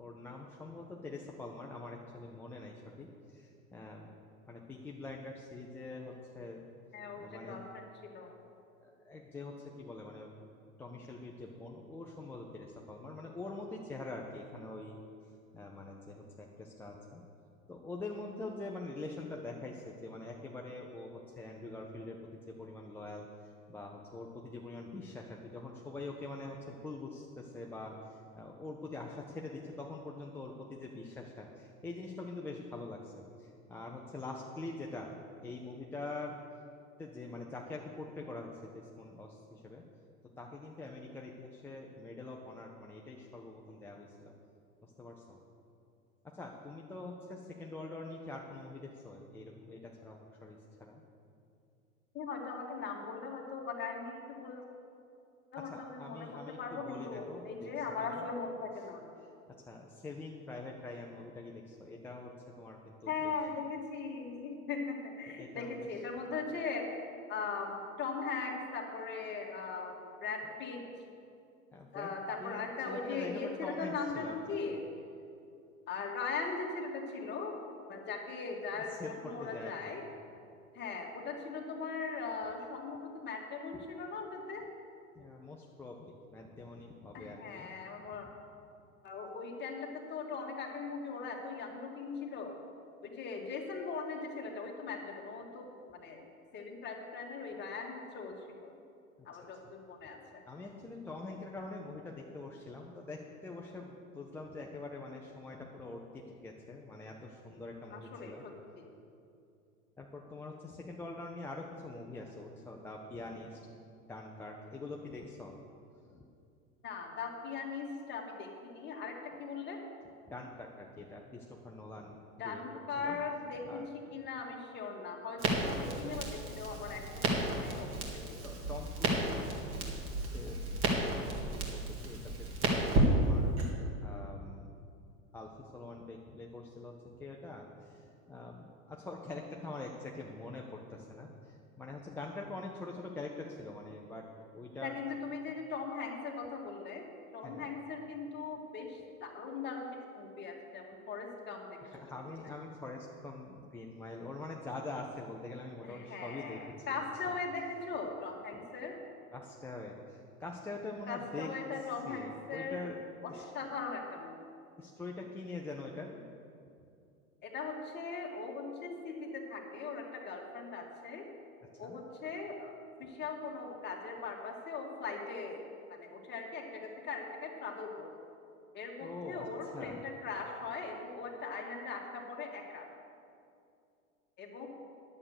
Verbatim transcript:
ওর নাম সম্ভবত Teresa Palmer, আমার অ্যাকচুয়ালি মনে নাই সঠিক। মানে পিকি ব্লাইন্ডার সিরিজে হচ্ছে মানে যে হচ্ছে কি বলে মানে টমি শেলবির যে বোন, ও সম্ভবত তেরেসা পালমার, মানে ওর মতোই চেহারা আর কি এখানে ওই মানে যে হচ্ছে অ্যাক্ট্রেসটা আছে। তো ওদের মধ্যেও যে মানে রিলেশনটা দেখাইছে যে মানে একেবারে ও হচ্ছে অ্যান্ড্রু গারফিল্ডের প্রতি যে পরিমাণ লয়াল বা হচ্ছে ওর প্রতি যে পরিমাণ বিশ্বাস আর কি, যখন সবাই ওকে মানে হচ্ছে ভুল বুঝতেছে বা ওর প্রতি আশা ছেড়ে দিচ্ছে তখন পর্যন্ত ওর প্রতি যে বিশ্বাসটা, এই জিনিসটাও কিন্তু বেশ ভালো লাগছে। আর হচ্ছে লাস্টলি যেটা এই মুভিটার যে মানে যাকে আর কি পোর্ট্রে করা হয়েছে ডেসমন্ড ডস হিসেবে, তো তাকে কিন্তু আমেরিকার ইতিহাসে মেডেল অফ অনার মানে এটাই সর্বপ্রথম দেয়া হয়েছিল, বুঝতে পারছো? আচ্ছা, তুমি তো হচ্ছে সেকেন্ড ওয়ার্ল্ড ওয়ার নিয়ে কি আর কোনো মুভি দেখছো এইরকম, এটা ছাড়া, অবসর ছাড়া? তুমি হয়তো আমাকে নাম বললে হয়তো বা কাহিনী একটু বললে আচ্ছা, হয়তো আমি আমি মনে আমি করতে একটু পারবো, বলি, কিন্তু দেখো এই যে দেখছো আমার কিনা। আসলে মনে থাকে না। আচ্ছা, সেভিং প্রাইভেট রায়ান মুভিটা কি দেখছো? এটা হচ্ছে তোমার কিন্তু বেশ, হ্যাঁ দেখেছি। এটাও দেখেছি, বেশ। এটার মধ্যে হচ্ছে আহ টম হ্যাঙ্কস, তারপরে আহ ব্র্যাড পিট, ব্র্যাড আহ তারপর পিট আরেকটা ছিল ওই যে কিনা জানি না, ইয়ে বাট টম ছেলেটার হ্যাঙ্কস নাম ছিল জানো আর কি? কি? আর রায়ান যে ছেলেটা ছিল, মানে যাকে যার সেভ জন্য করতে ওরা যায় আর কি। যায়, হ্যাঁ ওটা ছিল তোমার আহ সম্ভবত ম্যাট ডেমন ছিল না ওটাতে? মোস্ট প্রবাবলি ম্যাট ডেমনই হবে আর কি। হ্যাঁ আমার মনে হয় ও- ওই টাইমটাতে তো ওটা অনেক আগের মুভি, ওরা এত ইয়াং লুকিং ছিল। ওই যে জেসন বর্নের যে ছেলেটা, ওই তো ম্যাট ডেমন, ও তো মানে সেভিং প্রাইভেট রায়ানের ওই রায়ান হচ্ছে ও ছিল, আচ্ছা আমার আচ্ছা, যতদূর মনে আছে। আমি অ্যাকচুয়ালি টম হ্যাঙ্কের কারণে মুভিটা দেখতে বসছিলাম, তো দেখতে বসে বুঝলাম যে একেবারে মানে সময়টা পুরো অর্থিত গেছে, মানে এত সুন্দর একটা মুভি আসলে ছিল। সত্যি। তারপর তোমার হচ্ছে সেকেন্ড অলরাউন্ড নিয়ে আরো কিছু মুভি আছে বুঝছো, দা পিয়ানিস্ট, ডানকার্ক, এগুলো কি দেখছো? না, দা পিয়ানিস্ট আমি দেখিনি। আরেকটা কি বললে? ডানকার্ক আর কি, এটা ক্রিস্টোফার নোলান ডিরেক্ট করছিল। ডানকার্ক আর দেখেছি কিনা আমি শিওর না, হয়তো দেখিনি বা দেখলেও আমার অ্যাক্সেসটা নেই অবস্থিত। টম ক্রুজ এটাতে তোমার আম, আলফি সলোয়ান প্লে করছিল হচ্ছে কে এটা, আম, আচ্ছা ওর ক্যারেক্টারটা আমার এক্স্যাক্টলি মনে পড়তেছে না। মানে হচ্ছে ডানকার্কে অনেক ছোট ছোট ক্যারেক্টার ছিল মানে, বাট না ওইটার কিন্তু তুমি যে যে টম হ্যাঙ্কস এর কথা বললে, টম হ্যাঁ হ্যাঁ, হ্যাঙ্কস এর কিন্তু বেশ দারুণ দারুণ কিছু মুভি আছে, যেমন ফরেস্ট গাম দেখেছো তুমি আমি নিশ্চয়ই? আমি ফরেস্ট গাম, গ্রিন মাইল, ওর মানে যা যা আছে বলতে গেলে আমি মোটামুটি সবই হ্যাঁ, দেখেছি বুঝছো। কাস্টাওয়ে দেখেছো টম হ্যাঙ্কস এর? কাস্টাওয়ে, কাস্টাওয়েটা মনে হয় কাস্টাওয়েটা টম দেখছি। হ্যাঙ্কস এর ওইটার অসাধারণ একটা মুভি। স্টোরিটা কি নিয়ে যেন ওইটার? এটা হচ্ছে, ও হচ্ছে সিটিতে থাকে, ওর একটা গার্লফ্রেন্ড আছে। ও আচ্ছা হচ্ছে অফিসিয়াল কোনো কাজের পারপাসে ও ফ্লাইটে মানে ওঠে আর কি, এক জায়গা থেকে আরেক জায়গায় ট্রাভেল করবে। এর ও মধ্যে ওর আচ্ছা প্লেনটা ক্রাশ হয় এবং ও একটা আইল্যান্ডে আটকা পড়ে একা। এবং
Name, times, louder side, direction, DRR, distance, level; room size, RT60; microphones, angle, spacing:
voice 1, 0.0-4.1 4.5-6.6 7.2-7.6 8.8-10.3 10.8-15.0 15.5-17.2 17.7-22.2 22.5-23.3 23.7-36.4 37.0-39.8 40.4-44.3 44.8-45.4 46.3-51.0 55.7-57.7 58.0-58.2 59.7-63.3 65.3-65.9 71.7-72.1 72.4-74.6 78.7-79.1 79.4-80.0 85.2-87.7 100.5-108.4 110.0-113.6 114.1-115.6 116.1-116.2 120.3-122.6 123.0-123.2 123.7-123.8 128.4-133.5 134.0-134.7 135.3-138.0 138.3-144.2 144.5-145.0 147.4-147.7 151.8-156.9 157.3-157.4 159.3-161.5 162.1-163.0 163.3-163.4 164.8-166.2 171.8-172.0 179.0-179.5 179.7-180.0, left 2 dB, 5° left, -1 dB, 0.4 m, -45 dB
voice 2, 6.9-8.4 52.1-54.6 55.5-59.1 63.1-67.0 67.3-70.9 71.9-74.8 75.9-77.6 77.9-80.0 80.7-84.6 87.1-88.3 89.0-92.5 93.0-96.3 96.5-98.7 99.2-100.4 107.9-108.8 116.8-119.8 122.4-123.8 124.1-128.4 144.8-147.0 147.3-151.8 152.0-152.6 155.8-159.0 161.1-162.9 163.2-164.3 167.4-171.3 171.8-172.7 173.0-176.6 177.0-178.1 178.7-182.9 184.4-184.7, left 4 dB, 25° left, 1 dB, 1.7 m, -40 dB
Crackle, 125.4-133.7, right 1 dB, 30° right, 2.1 m, -33 dB
10.5 x 7.4 x 6.6 m, 2.5 s
figure-of-eight pair, 90°, 42 cm